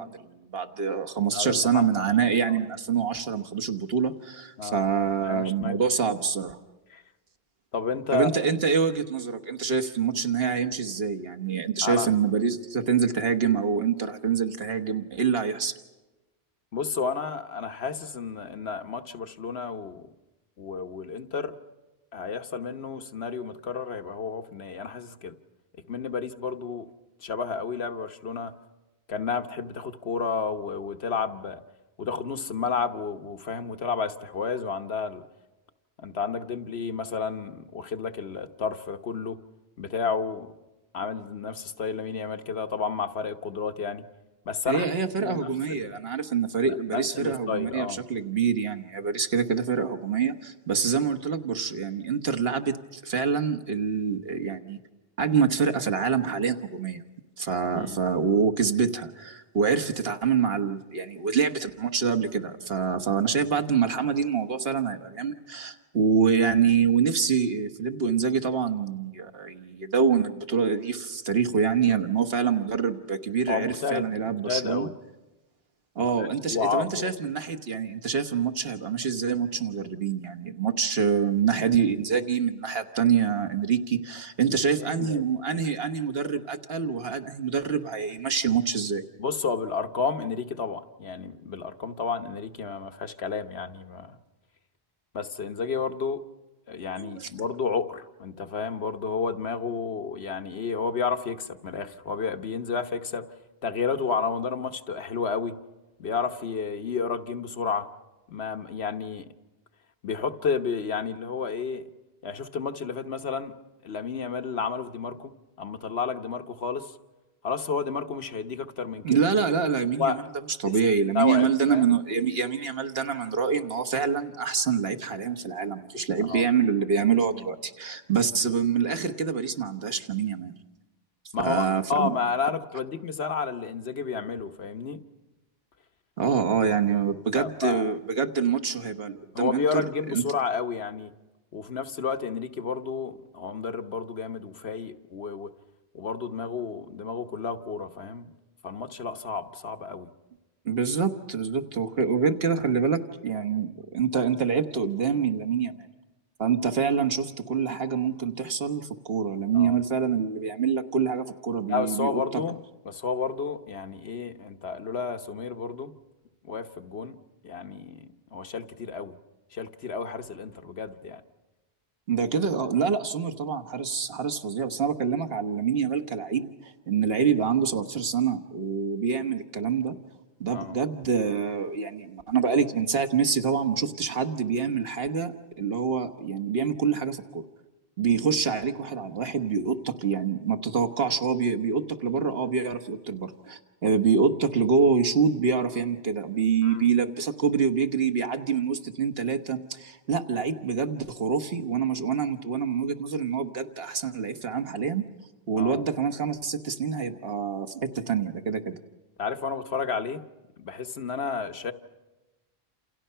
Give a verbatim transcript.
بعد خمستاشر سنه من عناء، يعني من ألفين وعشرة ما خدوش البطوله، فالموضوع صعب الصراحه. طب انت طب انت انت ايه وجهة نظرك؟ انت شايف الماتش النهائي هيمشي ازاي؟ يعني انت شايف انا ان باريس هتنزل تهاجم او انتر هتنزل تهاجم؟ ايه اللي هيحصل؟ بص، وانا انا حاسس ان ان ماتش برشلونه و... و... والانتر هيحصل منه سيناريو متكرر، هيبقى هو هو في النهائي. انا حاسس كده، اكمن باريس برضو شبه قوي لعب برشلونه، كانها بتحب تاخد كوره و... وتلعب وتاخد نص الملعب و... وفاهم، وتلعب على استحواذ، وعندها ال... انت عندك ديمبلي مثلا واخد لك الطرف كله بتاعه، عامل نفس ستايل لامين يامال كده، طبعا مع فرق القدرات يعني. بس انا هي هي حاسس فرقة نفس هجومية، أنا عارف إن فريق باريس نفس فرقة الستايل. هجومية اه بشكل كبير، يعني هي باريس كده كده فرقة هجومية. بس زي ما قلت لك برش يعني إنتر لعبت فعلا ال... يعني أجمد فرقة في العالم حاليا هجوميا، ف... ف... مم. وكسبتها وعرفت تتعامل مع ال... يعني ولعبت الماتش ده قبل كده، ف... فأنا شايف بعد الملحمة دي الموضوع فعلا هيبقى جامد. ويعني ونفسي فيليبو إنزاجي طبعا يدون البطولة دي في تاريخه، يعني لأن هو فعلا مدرب كبير، اه عرف فعلا مجتهد يلعب مجتهد قوي. برشلونة. اه انت ش... طب انت وعاقل. شايف من ناحية، يعني انت شايف الماتش هيبقى ماشي ازاي؟ ماتش مدربين يعني، الماتش من الناحية دي انزاجي، من الناحية التانية انريكي. انت شايف انهي انهي انهي مدرب اتقل، وانهي مدرب هيمشي الماتش ازاي؟ بص، هو بالارقام انريكي طبعا، يعني بالارقام طبعا انريكي ما ما فيهاش كلام يعني ما. بس انزاجي برضو يعني برضو عقر، انت فاهم، برضو هو دماغه يعني ايه، هو بيعرف يكسب من الاخر، هو بي- بينزل يعرف يكسب. تغييراته على مدار الماتش تبقى حلوة قوي، بيعرف ي- يقرا الجيم بسرعة، ما يعني بيحط بي يعني اللي هو ايه. يعني شفت الماتش اللي فات مثلا لامين يامال اللي عمله في دي ماركو، اما طلع لك دي ماركو خالص، خلاص هو دي ماركو مش هيديك اكتر من كده. لا لا لا لا، يمين يامال ده مش طبيعي. لامين واستوعب، يامال ده انا فاهم. من يمين يمين يامال ده انا من رايي ان هو فعلا احسن لعيب حاليا في العالم، مفيش لعيب اه بيعمل اللي بيعمله هو دلوقتي. بس من الاخر كده باريس ما عندهاش لامين يامال. ف... ما هو ف... اه ما انا انا كنت بديك مثال على اللي انزاجي بيعمله، فاهمني. اه اه يعني ف... بجد ف... بجد الماتش هيبقى هو قدام بيقرا انتر الجيم انت بسرعة قوي يعني. وفي نفس الوقت انريكي برضو هو مدرب برضو جامد وفايق و... و... وبرضو دماغه دماغه كلها كورة، فاهم. فالماتش لا، صعب صعب قوي. بالظبط بالظبط. وغ- وغير كده خلي بالك، يعني انت انت لعبت قدام من لامين يامال، فانت فعلا شفت كل حاجه ممكن تحصل في الكوره. لامين اه يامال فعلا اللي بيعمل لك كل حاجه في الكوره، لا، بي... بس هو بيقطك. برضو بس هو برضو يعني ايه، انت لولا سومير برضو واقف في الجون يعني، هو شال كتير قوي، شال كتير قوي حارس الانتر بجد يعني. ده كده آه، لا لا، سومر طبعا حارس حارس فظيع، بس انا بكلمك على لامين يامال كلاعب. ان لعيب يبقى عنده سبعتاشر سنه وبيعمل الكلام ده، ده اه بجد آه، يعني انا بقالي من ساعه ميسي طبعا ما شفتش حد بيعمل حاجه، اللي هو يعني بيعمل كل حاجه في الكوره. بيخش عليك واحد على واحد، بيقطك، يعني ما بتتوقعش. هو بي- بيقطك لبره، اه بيعرف يقط لبره. آه، بيقطك لجوه ويشوط، بيعرف يعمل كده. بي بيلبسك كوبري وبيجري، بيعدي من وسط اتنين تلاته. لا لعيب بجد خرافي. وانا مش وانا مت- وانا من وجهة نظري ان هو بجد احسن لعيب في العالم حاليا. والواد ده اه كمان خمس ست سنين هيبقى في حتة تانية، ده كده كده. انت عارف، وانا بتفرج عليه بحس ان انا شايف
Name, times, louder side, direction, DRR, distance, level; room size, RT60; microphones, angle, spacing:
voice 1, 0.0-6.6 8.1-15.7 44.7-54.8 55.2-57.0 57.4-74.9 75.9-89.0 97.0-97.3 119.0-120.2 120.6-130.5 131.4-132.1 136.2-140.2 150.6-155.9 156.4-162.4 172.1-179.9 180.4-187.4 188.0-205.0 205.5-208.7, right 6 dB, 70° right, 7 dB, 1.5 m, -26 dB
voice 2, 1.3-2.2 2.5-2.6 4.6-4.8 5.2-5.8 6.9-7.0 7.7-8.3 11.8-12.1 16.7-20.1 20.6-21.5 22.1-25.3 25.9-26.9 27.2-28.5 29.1-31.6 32.0-35.2 36.0-39.4 39.8-40.5 40.9-44.1 44.4-44.9 45.2-46.0 46.6-48.0 57.7-58.0 73.5-74.1 74.5-74.9 76.2-77.2 84.5-85.2 89.2-94.2 95.1-96.2 96.7-103.3 103.6-105.6 106.0-107.9 108.3-109.3 110.0-111.9 112.2-113.5 113.8-115.3 115.6-116.9 117.4-119.2 120.0-120.2 120.6-120.8 121.1-121.9 126.2-126.5 131.3-135.0 137.3-137.9 139.3-141.1 141.5-145.5 145.9-148.3 148.6-150.1 159.5-159.8 161.7-165.9 166.4-167.2 167.4-169.1 169.5-171.2 180.5-180.8 196.6-196.8 205.6-205.8 209.2-210.2 210.6-211.7, left 5 dB, 85° left, 7 dB, 1.4 m, -31 dB
29.0 x 28.0 x 5.7 m, 1.1 s
omnidirectional pair, 1.0 m